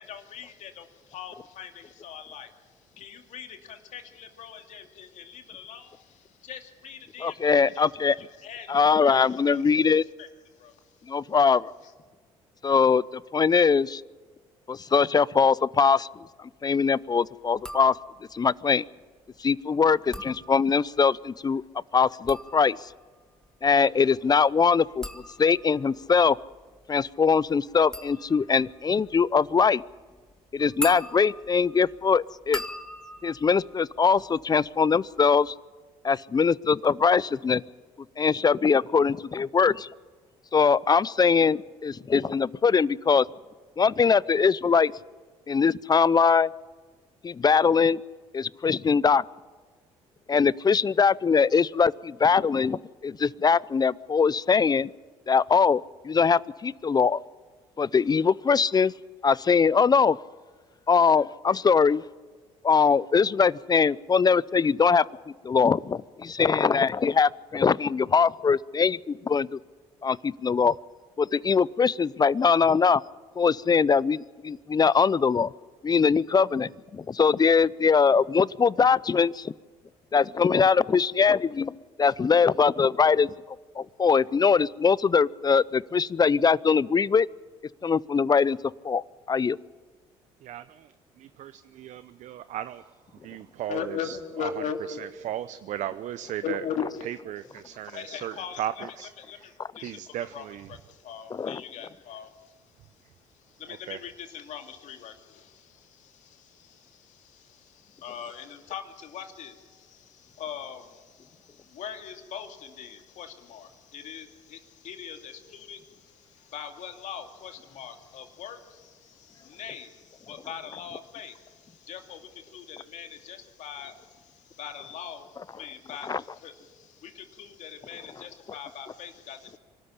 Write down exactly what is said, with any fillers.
don't read that though, Paul claimed that he saw a light. Can you read it contextually, bro, and just and, and leave it alone? Just read it. Okay, okay. All right, I'm gonna read it. No problem. So the point is, for such are false apostles. I'm claiming that Paul's a false apostle. This is my claim. Deceitful workers transforming themselves into apostles of Christ. And it is not wonderful, for Satan himself transforms himself into an angel of light. It is not great thing, therefore, if his ministers also transform themselves as ministers of righteousness, whose end shall be according to their works. So I'm saying it's, it's in the pudding, because one thing that the Israelites in this timeline keep battling is Christian doctrine. And the Christian doctrine that Israelites keep battling is this doctrine that Paul is saying that, oh, you don't have to keep the law. But the evil Christians are saying, oh, no, uh, I'm sorry. Uh, Israelites are saying, Paul never said you don't have to keep the law. He's saying that you have to transform your heart first, then you can go into uh, keeping the law. But the evil Christians are like, no, no, no. Paul is saying that we, we, we're not under the law. We're in the new covenant. So there, there are multiple doctrines that's coming out of Christianity that's led by the writers of, of Paul. If you notice, most of the, the, the Christians that you guys don't agree with is coming from the writings of Paul. I yield. Yeah, I don't, me personally, uh, Miguel, I don't view Paul as one hundred percent false, but I would say that on paper concerning certain topics, he's definitely... There you got it, Paul. Let me, okay. let me read this in Romans three right quick. Uh, and I'm talking to, watch this. Uh, where is boasting then? Question mark. It is it, it is excluded by what law? Question mark. Of works? Nay, but by the law of faith. Therefore, we conclude that a man is justified by the law. I mean, by we conclude that a man is justified by faith without the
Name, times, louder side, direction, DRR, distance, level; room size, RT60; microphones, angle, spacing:
voice 1, 0.0-2.5 3.0-8.7 9.0-9.2 9.5-9.8 10.2-10.3 10.6-10.7 93.7-95.1 96.4-96.9 97.9-98.6 99.2-100.0 100.3-102.3 103.6-129.6, left 8 dB, 65° left, 5 dB, 2.6 m, -41 dB
voice 2, 7.2-8.2 8.7-10.0 11.1-11.7 12.6-14.0 14.7-16.3 16.6-18.0 18.3-18.8 19.4-21.6 21.9-22.9 23.6-25.1 25.4-26.4 26.9-29.8 30.5-32.6 33.2-35.5 36.0-37.6 38.2-39.9 40.5-43.3 43.8-44.9 45.5-46.5 47.2-48.0 48.3-49.2 50.3-54.9 55.3-57.2 57.8-58.9 59.2-60.2 60.9-62.0 62.6-65.0 65.4-69.6 70.0-70.7 71.2-73.0 73.4-75.5 75.8-79.5 80.1-81.7 82.0-83.3 83.8-87.3 87.8-88.6 88.8-89.6 96.8-96.9 101.3-101.6 126.0-126.2 128.1-128.2, left 5 dB, 30° left, 21 dB, 0.6 m, -22 dB
sound 1, 17.5-18.4 19.9-21.0 22.0-34.7 35.0-35.5, equal, 5° left, 2.1 m, -41 dB
voice 3, 90.4-92.9 93.2-96.6 97.0-99.5 99.8-100.8 103.7-104.0, right 12 dB, 65° right, 13 dB, 0.7 m, -37 dB
25.0 x 13.0 x 10.0 m, 1.5 s
supercardioid pair, 70°, 13 cm